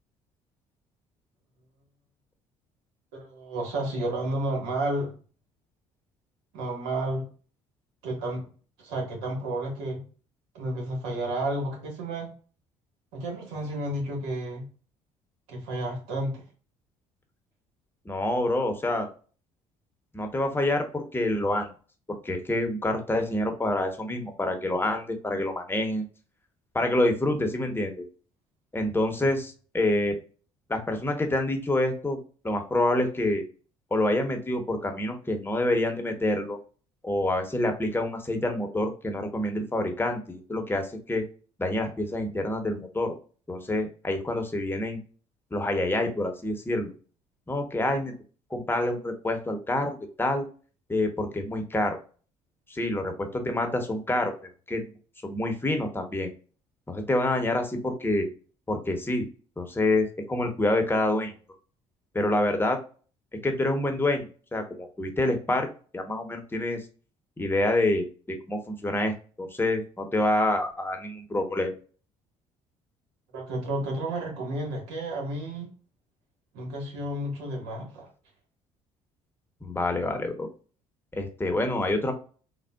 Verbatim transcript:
O sea, si yo lo ando normal, normal, qué tan, o sea, qué tan probable es que, que me empiece a fallar algo, porque se me, muchas personas sí me han dicho que, que falla bastante. No, bro, o sea, no te va a fallar porque lo andes, porque es que un carro está diseñado para eso mismo, para que lo andes, para que lo manejes, para que lo disfrutes, ¿sí me entiendes? Entonces, eh, las personas que te han dicho esto, lo más probable es que o lo hayan metido por caminos que no deberían de meterlo, o a veces le aplican un aceite al motor que no recomienda el fabricante. Y esto lo que hace es que daña las piezas internas del motor. Entonces, ahí es cuando se vienen los ayayay, por así decirlo. No, que hay que comprarle un repuesto al carro, que tal, eh, porque es muy caro. Sí, los repuestos de mata son caros, pero es que son muy finos también. No se te van a dañar así porque, porque sí. Entonces es como el cuidado de cada dueño. Pero la verdad es que tú eres un buen dueño. O sea, como tuviste el Spark, ya más o menos tienes idea de, de cómo funciona esto. Entonces no te va a dar ningún problema. Pero que otro, que otro me recomienda, es que a mí nunca he sido mucho de mata. Vale, vale, bro. Este, bueno, hay otras.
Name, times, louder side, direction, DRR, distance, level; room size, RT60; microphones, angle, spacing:
voice 1, 3.1-5.1 6.5-7.3 8.0-8.5 8.8-10.0 10.5-12.3 13.1-14.7 15.5-16.4 29.2-29.3 73.3-75.7 76.5-78.1, right 1 dB, 80° right, 0 dB, 1.2 m, -31 dB
voice 2, 18.1-19.1 20.1-21.7 22.1-26.1 26.7-28.1 28.7-30.1 30.7-32.2 32.4-33.4 33.9-36.6 37.0-41.2 41.6-43.1 43.5-45.0 45.5-46.9 47.5-48.1 48.5-50.4 50.9-52.0 52.7-54.3 54.7-54.8 55.2-56.3 56.9-58.3 58.7-59.3 59.6-61.3 62.1-62.8 63.4-64.3 64.5-65.7 65.9-66.8 67.4-71.7 79.6-80.5 81.1-82.1, left 1 dB, 15° left, 4 dB, 0.8 m, -27 dB
3.5 x 2.1 x 2.2 m, 0.39 s
hypercardioid pair, 65°, 15 cm